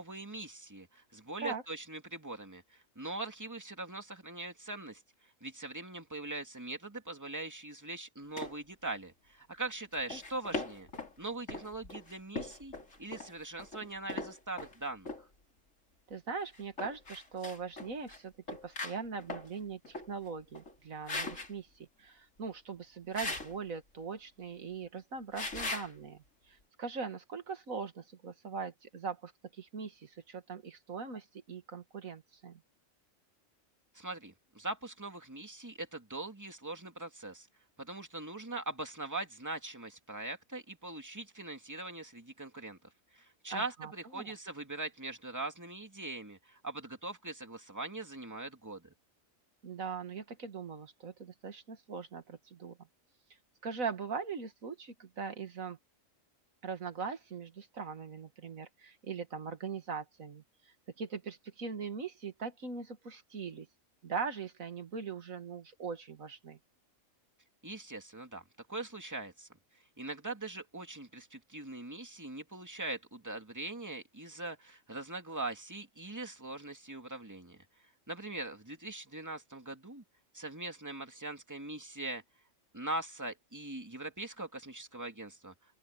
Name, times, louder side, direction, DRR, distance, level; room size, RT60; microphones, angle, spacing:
voice 1, 0.0-5.0 5.4-10.9 11.2-12.7 13.0-15.3 33.9-37.5 37.8-42.8 43.1-48.9 67.6-68.4 68.7-69.5 70.0-77.7 78.1-80.0 80.3-82.2 82.7-85.5, right 2 dB, 15° right, 2.4 m, -41 dB
sound 1, 8.4-8.5 9.9-11.1 11.5-14.8 15.1-15.2 16.5-18.2 18.5-19.5 19.8-20.1 20.5-20.7 21.1-21.5 23.1-23.5 25.3-25.9, left 3 dB, 65° left, 4.1 m, -40 dB
voice 2, 16.1-32.6 43.5-44.3 49.6-52.8 53.6-55.8 56.6-60.4 61.0-63.7 64.0-66.6, right 5 dB, 90° right, 2.3 m, -41 dB
open air
omnidirectional pair, 1.4 m